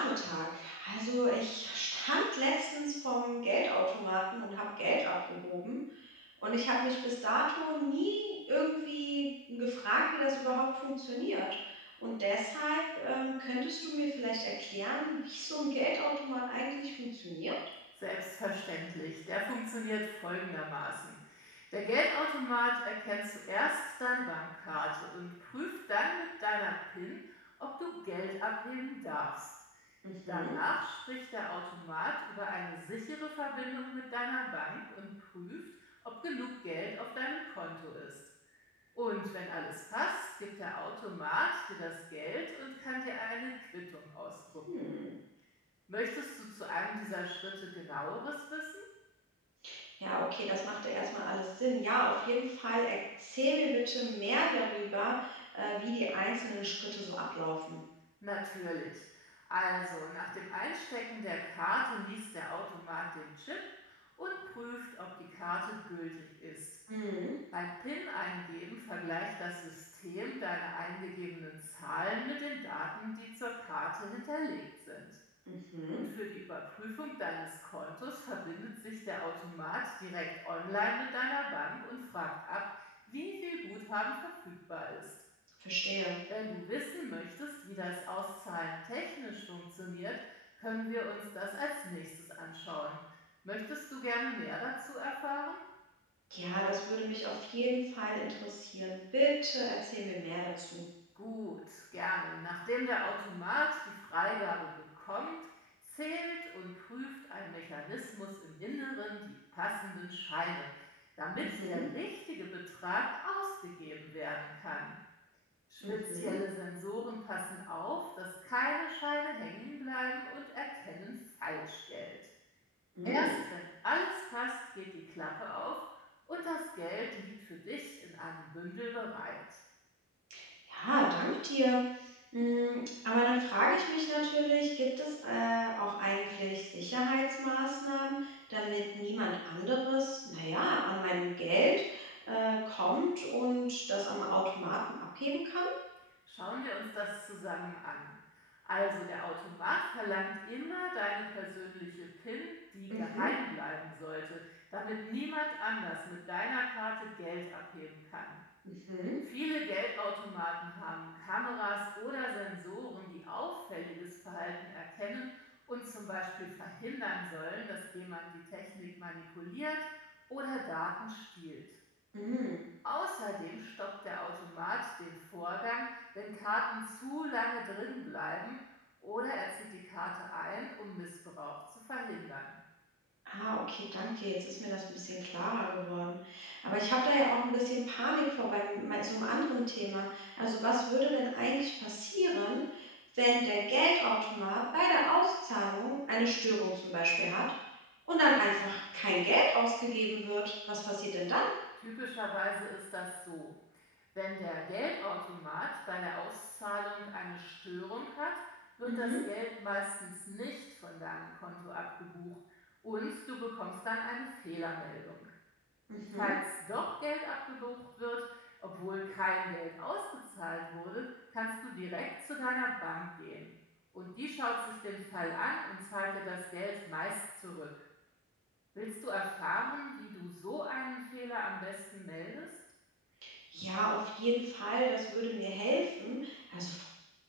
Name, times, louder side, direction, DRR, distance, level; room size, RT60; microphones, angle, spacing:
voice 1, 0.0-17.6 30.0-30.5 44.7-45.1 49.6-57.8 66.9-67.3 75.5-76.0 85.6-86.2 96.3-100.8 111.3-111.8 115.8-116.3 123.0-123.3 130.3-131.8 132.3-144.8 145.1-145.7 152.9-153.3 158.6-159.2 172.1-172.6 183.2-197.5 198.1-201.5 208.8-209.2 215.9-216.3 233.2-236.8, right 1 dB, 80° right, -5 dB, 3.2 m, -33 dB
voice 2, 18.0-29.5 30.3-35.9 36.2-38.1 38.9-44.9 45.9-48.8 58.2-63.6 63.8-66.7 67.5-75.1 75.9-82.6 83.1-85.0 86.3-92.1 92.4-93.0 93.4-95.6 101.2-105.4 105.9-110.7 111.2-115.0 115.7-122.2 123.0-125.8 126.3-129.4 146.3-148.2 148.7-158.4 159.2-169.8 170.3-171.6 172.8-175.9 176.1-178.6 179.0-181.1 181.4-182.6 201.8-203.5 204.1-208.4 208.8-212.4 212.8-215.3 216.1-216.4 216.7-220.0 220.3-221.1 221.3-223.5 223.9-227.8 228.7-232.5, left 1 dB, 20° left, -6 dB, 2.6 m, -39 dB
8.5 x 7.9 x 4.1 m, 0.85 s
head